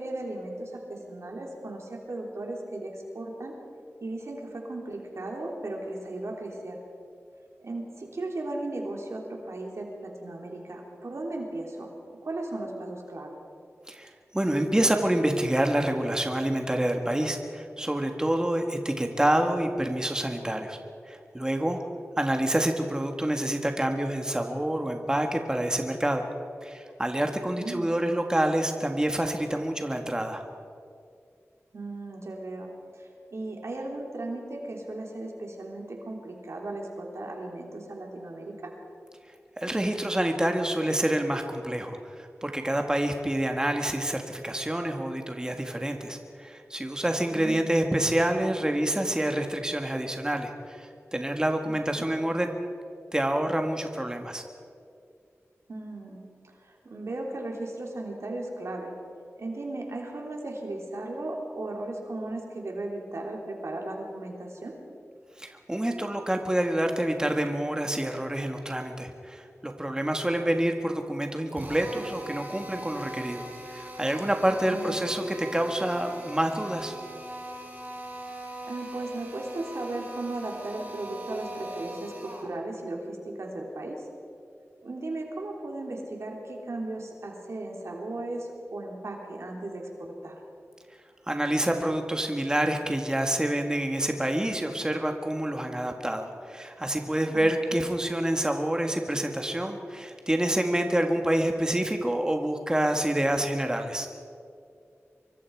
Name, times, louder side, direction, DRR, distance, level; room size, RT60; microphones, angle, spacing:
voice 1, 0.0-3.5 4.0-6.8 7.6-13.3 27.5-28.1 31.7-38.7 47.3-47.7 51.9-52.1 55.7-58.9 59.4-64.7 74.7-75.1 78.6-84.1 84.8-89.9 90.2-90.3 97.3-97.8, right 2 dB, 70° right, 0 dB, 3.4 m, -36 dB
voice 2, 13.9-20.8 21.1-21.8 22.2-26.3 26.6-30.4 39.6-52.5 53.1-54.4 65.4-76.9 91.3-104.1, right 1 dB, 15° right, 4 dB, 1.8 m, -27 dB
Drill, 71.5-82.6, right 1 dB, 35° right, 4.7 m, -41 dB
24.5 x 24.0 x 4.8 m, 2.4 s
wide cardioid pair, 90°, 5 cm